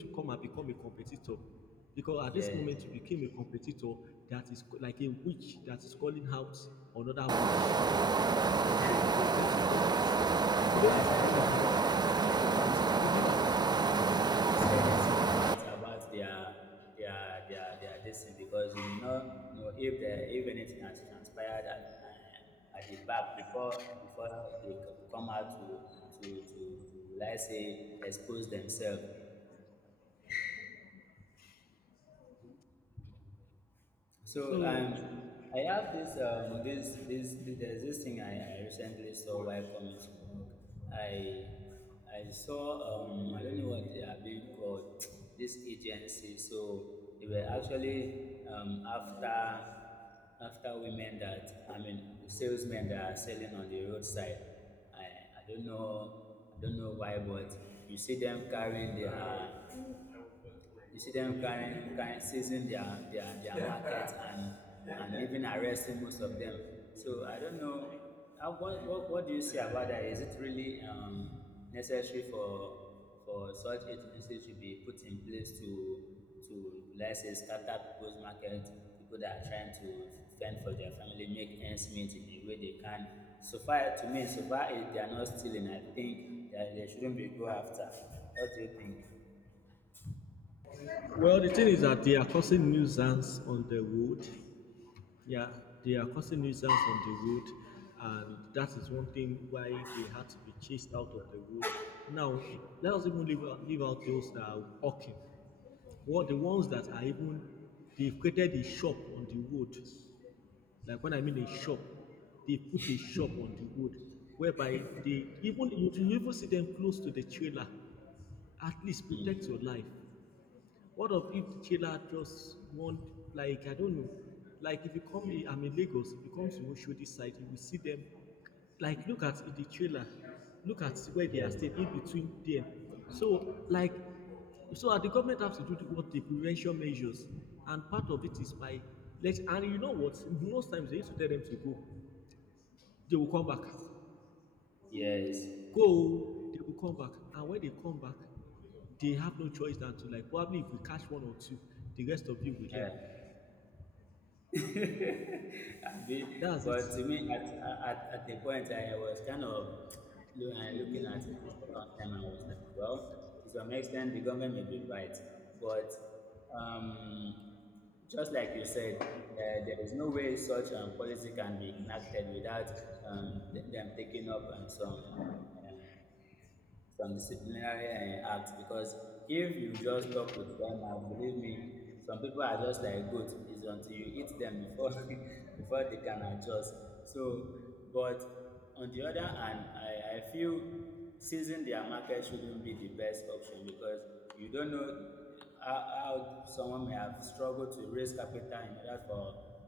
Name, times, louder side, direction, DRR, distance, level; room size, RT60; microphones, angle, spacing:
voice 1, 0.0-1.4 2.0-2.8 3.1-4.0 4.3-8.0 9.4-9.8 10.0-10.2 10.7-11.7 13.0-13.4 22.8-23.0 26.2-26.3 30.3-31.0 31.4-31.5 32.1-32.5 34.5-34.8 90.6-94.4 95.3-101.6 102.1-105.1 105.6-107.7 108.0-110.3 110.9-112.1 112.3-114.0 114.4-118.1 118.6-120.0 120.8-123.0 123.3-124.2 124.6-128.0 128.8-137.2 137.6-138.8 139.2-141.8 143.1-143.7 145.7-148.1 148.6-151.6 152.0-152.9 156.4-156.7 160.1-160.2 160.7-162.1 162.4-162.5 169.0-169.2 173.5-173.7 175.1-175.5 175.8-176.0 180.0-180.1 184.1-184.4, left 9 dB, 75° left, 15 dB, 0.4 m, -36 dB
voice 2, 2.3-2.7 8.6-9.9 10.6-16.6 17.0-25.8 26.2-29.1 32.4-32.6 33.0-33.2 34.2-35.1 35.5-41.6 42.1-45.1 45.4-46.9 47.2-48.2 48.4-49.7 50.4-54.5 54.9-56.1 56.6-66.7 66.9-68.0 68.4-71.4 71.7-72.8 73.3-76.1 76.5-78.7 79.1-80.1 80.4-83.1 83.4-89.1 89.9-90.2 91.1-91.2 99.7-100.1 100.9-101.3 101.6-102.0 102.4-102.7 104.0-104.1 112.7-113.3 114.6-114.9 119.1-119.4 122.9-123.1 131.3-131.7 133.1-133.2 137.3-137.4 137.9-138.1 138.4-138.5 141.1-141.2 144.8-145.8 151.8-151.9 152.7-153.1 154.5-160.0 160.3-163.1 163.4-165.2 165.5-166.0 166.5-167.4 168.1-169.0 169.4-175.1 175.5-175.8 177.0-179.0 179.3-181.6 182.1-186.8 187.1-187.6 187.9-188.3 188.8-190.9 191.2-199.4, left 1 dB, 15° left, 6 dB, 1.1 m, -40 dB
sound 1, 7.3-15.5, right 4 dB, 25° right, 0.4 m, -29 dB
16.5 x 14.5 x 3.7 m, 2.5 s
cardioid pair, 55°, 16 cm